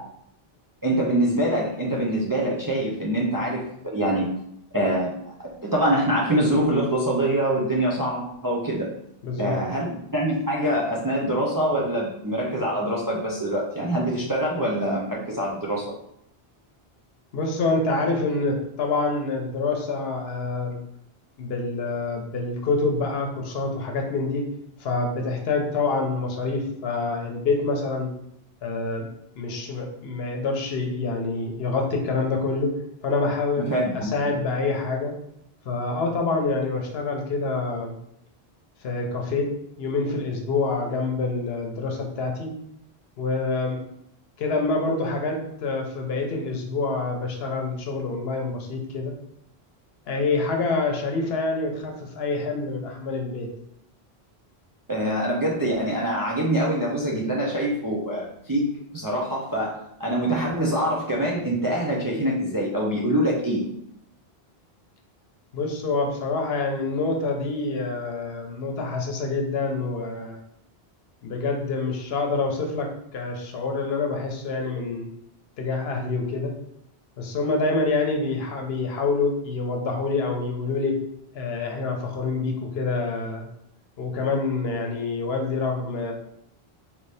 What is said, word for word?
انت بالنسبه لك انت بالنسبه لك شايف ان انت عارف يعني آه طبعا احنا عارفين الظروف الاقتصاديه والدنيا صعبه وكده. آه بالظبط. هل بتعمل حاجه اثناء الدراسه ولا مركز على دراستك بس دلوقتي؟ يعني هل بتشتغل ولا مركز على الدراسه؟ بص، هو انت عارف ان طبعا الدراسة آه، بال بالكتب بقى، كورسات وحاجات من دي، فبتحتاج طبعا مصاريف. فالبيت مثلا آه، مش ما يقدرش يعني يغطي الكلام ده كله، فانا انا بحاول فاهم. اساعد باي حاجة. فاه طبعا يعني بشتغل كده في كافيه يومين في الاسبوع جنب الدراسة بتاعتي، وكده. اما برضو حاجات في بقية الاسبوع بشتغل شغل اونلاين بسيط كده، اي حاجة شريفة يعني بتخفف اي حمل من احمال البيت. آه، انا بجد يعني انا عاجبني قوي النموذج اللي انا شايفه آه، فيك بصراحه. فانا متحمس اعرف كمان انت اهلك شايفينك ازاي او بيقولوا لك ايه. بص، هو بصراحة يعني النقطة دي آه، نقطة حساسة جدا، وبجد مش هقدر اوصف لك الشعور اللي انا بحسه يعني من تجاه اهلي وكده. بس هما دايما يعني بيح- بيحاولوا يوضحوا لي او يقولوا لي آه، احنا فخورين بيك وكده. وكمان يعني والدي رغم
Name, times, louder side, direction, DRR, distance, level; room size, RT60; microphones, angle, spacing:
voice 1, 0.8-4.3 4.7-5.3 5.6-8.9 9.4-15.8 33.7-34.2 54.9-58.7 58.9-59.7 60.0-63.6, right 1 dB, 35° right, -3 dB, 0.3 m, -24 dB
voice 2, 9.2-9.6 17.3-20.8 21.4-24.4 24.8-28.1 28.6-29.1 29.4-32.7 33.0-35.1 35.7-37.9 38.8-39.5 39.8-42.5 43.2-43.8 44.4-49.1 50.1-53.5 65.5-70.4 71.2-75.1 75.6-76.5 77.2-81.0 81.3-83.5 84.0-86.1, left 3 dB, 80° left, 2 dB, 0.9 m, -26 dB
3.1 x 2.7 x 3.3 m, 0.74 s
omnidirectional pair, 1.0 m